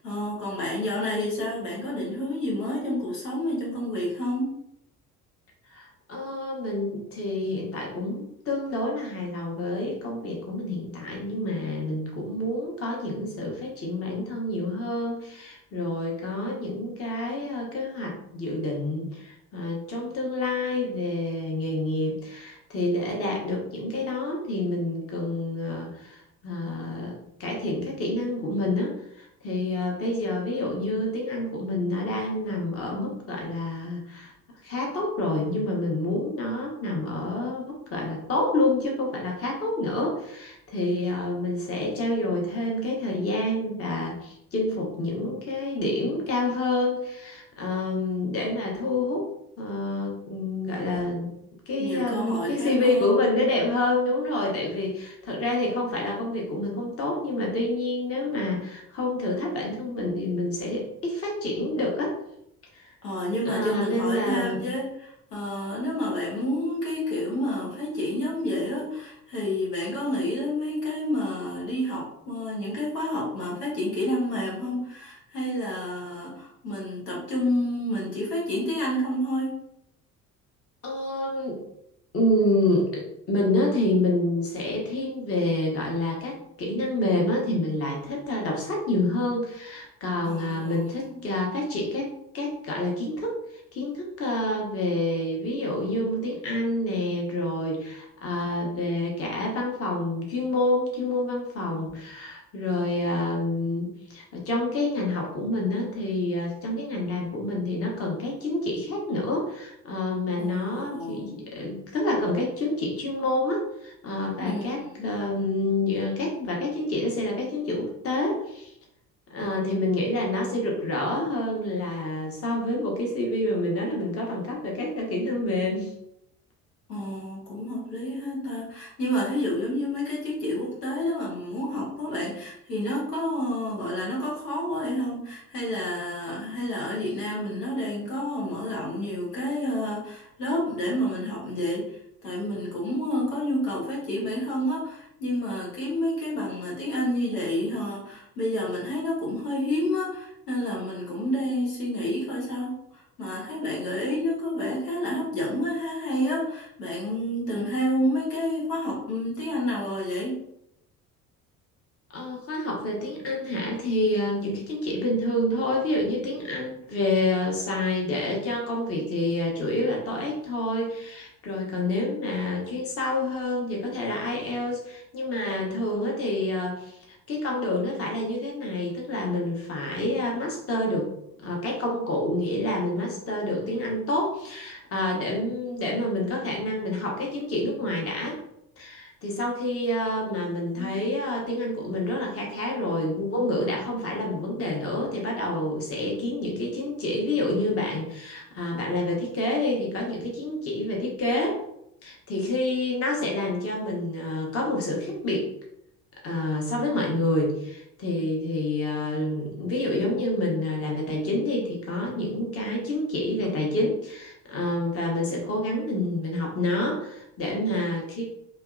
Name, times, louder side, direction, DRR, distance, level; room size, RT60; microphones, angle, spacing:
voice 1, 0.0-4.5 51.8-53.2 63.0-79.6 90.2-91.2 110.4-111.4 114.4-115.1 126.9-160.4 190.7-191.0, left 1 dB, 80° left, -4 dB, 1.1 m, -29 dB
voice 2, 5.7-27.1 27.4-34.3 34.6-49.3 49.6-51.3 51.7-62.2 62.7-62.9 63.5-64.7 80.8-81.6 82.1-118.7 119.3-125.9 162.1-181.1 181.4-188.4 188.8-201.6 202.0-205.5 206.2-218.2, left 2 dB, 30° left, -1 dB, 1.0 m, -28 dB
3.3 x 3.0 x 2.4 m, 0.77 s
figure-of-eight pair, 55°, 47 cm